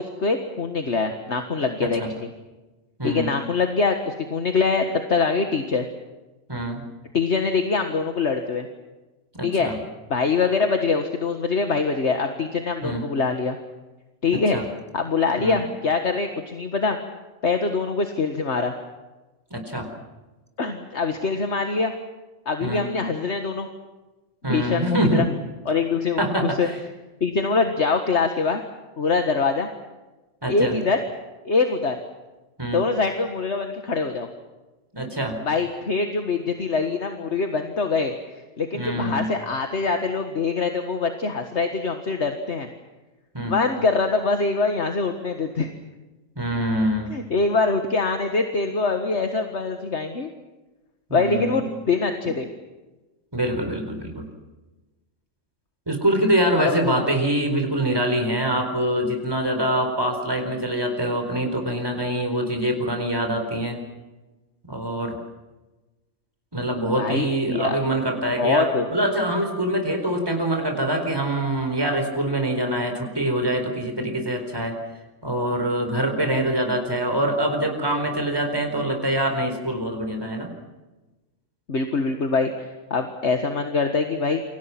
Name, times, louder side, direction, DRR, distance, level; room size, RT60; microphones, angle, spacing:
voice 1, 0.0-2.3 3.0-5.9 7.1-8.7 9.4-9.7 10.1-13.6 14.2-14.6 14.9-17.0 17.4-18.7 20.6-21.9 22.5-23.7 24.4-25.3 25.7-26.2 26.6-26.7 27.2-28.6 29.0-29.7 30.5-31.0 31.5-32.0 32.7-34.3 35.4-42.7 43.4-45.7 47.1-50.3 51.1-52.5 56.6-57.1 66.9-67.8 68.4-68.9 81.7-84.4, left 4 dB, 60° left, 6 dB, 2.0 m, -24 dB
voice 2, 1.8-2.1 3.0-3.3 6.5-6.8 9.3-9.8 12.8-13.1 14.3-14.6 15.4-15.6 19.5-19.9 22.6-22.9 24.4-25.3 26.2-26.6 30.4-30.7 32.6-32.8 34.9-35.4 38.7-39.3 43.3-43.6 46.4-47.2 51.1-51.6 53.3-54.3 55.9-63.8 64.7-65.2 66.5-74.7 75.2-80.5, right 1 dB, 20° right, 4 dB, 4.5 m, -24 dB
29.0 x 24.5 x 6.0 m, 1.1 s
omnidirectional pair, 1.3 m